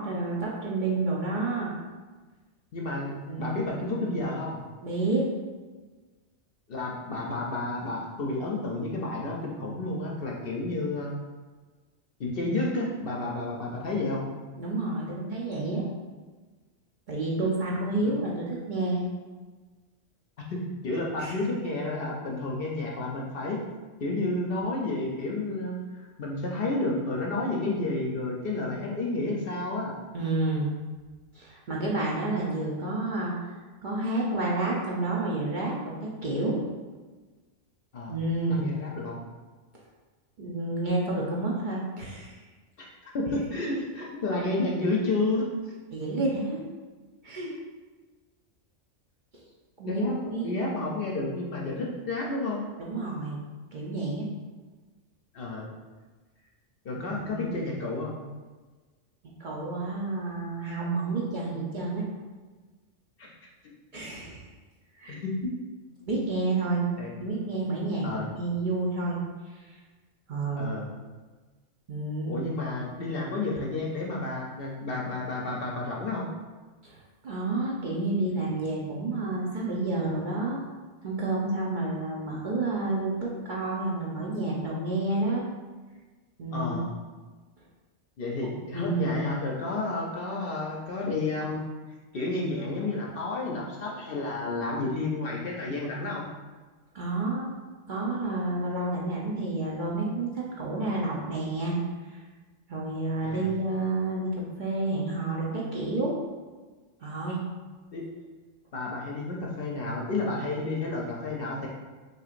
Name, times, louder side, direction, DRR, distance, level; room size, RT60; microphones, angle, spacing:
voice 1, 0.0-1.7 3.3-3.7 4.8-5.3 14.6-15.9 17.1-19.1 21.2-21.3 30.1-30.7 31.3-33.3 33.8-36.6 38.1-38.7 40.4-42.4 42.8-42.9 45.9-46.6 47.2-47.5 49.8-50.5 52.8-53.4 53.7-54.3 57.0-57.4 59.4-62.0 63.9-64.5 65.0-65.2 66.0-66.8 67.2-69.2 69.6-69.8 70.3-70.7 71.9-72.4 76.8-77.0 77.2-80.6 81.0-85.4 86.4-86.8 88.4-89.3 96.9-97.5 97.9-101.8 102.7-106.1 107.0-107.4, right 2 dB, 45° right, -4 dB, 0.7 m, -30 dB
voice 2, 2.7-4.6 6.7-11.1 12.2-14.3 18.0-18.1 20.5-23.6 24.0-30.0 37.9-38.1 38.5-39.2 43.0-45.7 49.9-50.2 50.4-52.6 55.3-55.7 56.8-58.2 63.2-63.3 63.6-63.7 65.1-65.5 67.0-67.1 68.0-68.3 70.6-70.9 72.3-76.3 86.5-86.9 88.2-91.6 92.1-96.3 103.2-103.5 107.9-108.0 108.7-111.7, left 2 dB, 60° left, -2 dB, 0.7 m, -31 dB
5.8 x 3.1 x 2.5 m, 1.3 s
omnidirectional pair, 1.3 m